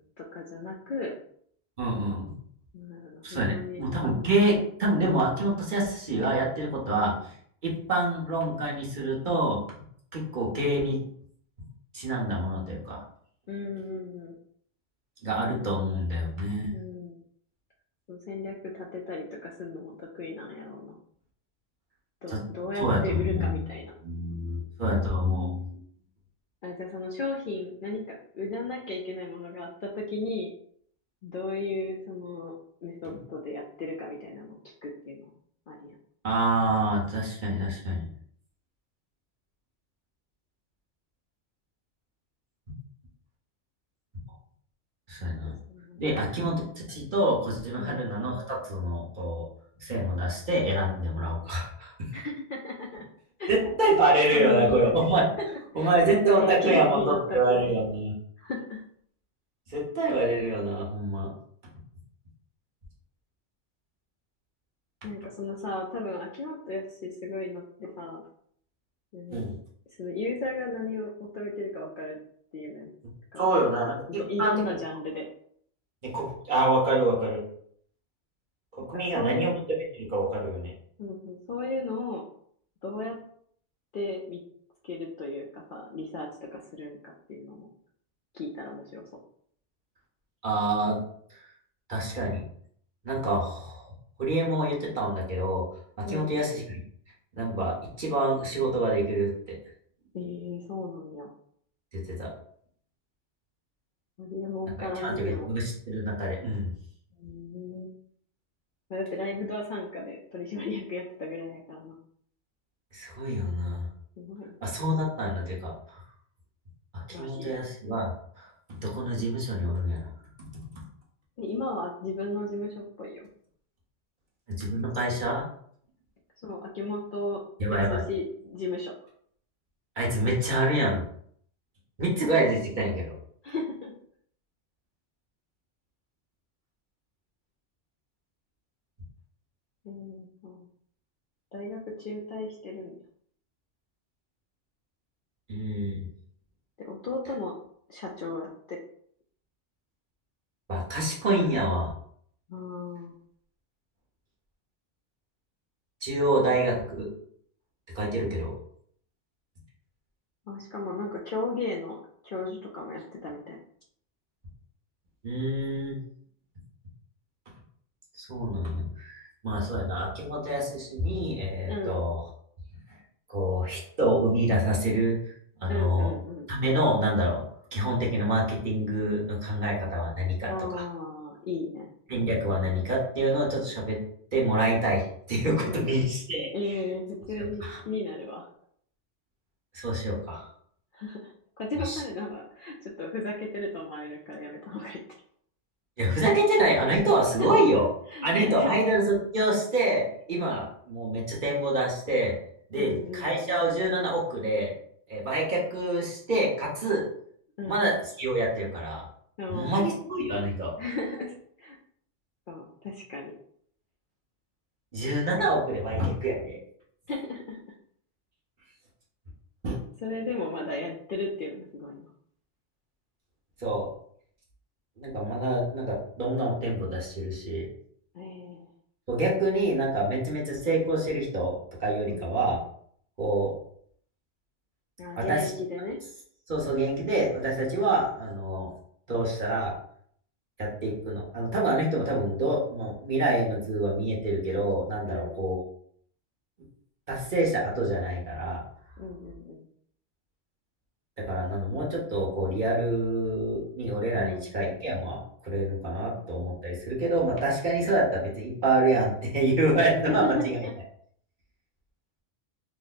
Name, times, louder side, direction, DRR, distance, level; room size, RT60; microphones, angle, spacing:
voice 1, 0.2-1.2 2.7-4.3 7.0-7.2 13.5-14.4 16.7-17.2 18.1-21.0 22.2-23.9 26.6-30.5 31.2-32.5 32.8-35.3 35.7-35.9 45.4-46.3 47.8-48.0 52.1-53.0 53.4-53.5 54.3-54.9 55.4-55.5 55.7-55.9 56.3-57.4 58.4-58.8 65.0-68.2 69.1-69.5 70.0-72.2 72.5-72.9 73.3-73.5 74.1-75.2 78.9-79.5 81.0-82.2 82.8-83.2 83.9-84.4 84.8-87.7 88.3-89.0 96.0-96.3 100.1-101.3 104.2-105.5 107.2-107.9 108.9-112.0 114.2-114.6 117.1-117.5 121.4-123.3 126.4-127.4 127.7-128.9 133.4-133.9 139.8-140.7 141.5-143.0 146.8-147.6 147.9-148.8 152.5-153.2 160.5-162.0 162.2-163.6 171.7-172.0 175.7-176.5 180.5-181.9 185.6-186.0 186.5-188.5 190.9-191.3 191.6-195.0 197.4-197.6 198.1-198.8 202.8-203.5 207.6-207.8 209.4-210.0 210.8-211.3 211.6-211.8 212.5-213.3 217.1-217.6 220.0-222.1 228.1-228.7 232.1-232.3 235.0-236.0 245.0-245.4 249.0-249.7 254.1-254.5 256.1-256.2 260.1-260.7, left 3 dB, 60° left, -1 dB, 0.6 m, -35 dB
voice 2, 1.8-2.3 3.2-7.3 7.6-9.6 10.1-11.0 11.9-13.0 15.2-16.7 22.3-22.4 22.7-23.6 24.0-25.8 36.2-38.1 45.1-45.5 46.0-46.6 46.9-49.5 49.8-52.1 53.5-55.3 55.7-58.1 59.7-61.3 69.3-69.5 73.4-74.0 74.4-74.5 76.0-77.4 78.7-79.5 79.9-80.7 90.4-91.0 91.9-92.4 93.0-93.9 94.2-95.6 96.0-96.6 97.4-99.6 101.9-102.3 104.9-106.7 112.9-113.9 114.6-116.0 116.9-118.1 118.4-118.5 118.7-120.1 120.7-120.8 124.6-125.4 127.6-128.0 130.0-131.0 132.0-133.1 145.5-146.0 150.7-151.9 156.0-157.1 157.9-158.5 165.2-166.0 168.1-172.2 173.3-175.3 175.6-176.1 176.5-180.8 182.1-184.0 184.3-186.5 187.4-187.8 189.7-190.4 191.8-192.0 196.0-197.9 198.2-202.3 202.7-204.7 205.1-207.1 207.7-209.0 209.5-210.7 214.9-216.6 219.6-219.7 223.6-223.9 225.0-227.7 229.1-231.5 231.8-232.6 233.2-233.5 235.2-235.5 236.5-238.7 239.1-239.7 240.6-245.6 247.1-248.6 251.2-260.6, right 1 dB, 45° right, -4 dB, 1.0 m, -27 dB
3.0 x 2.0 x 4.0 m, 0.62 s
omnidirectional pair, 1.2 m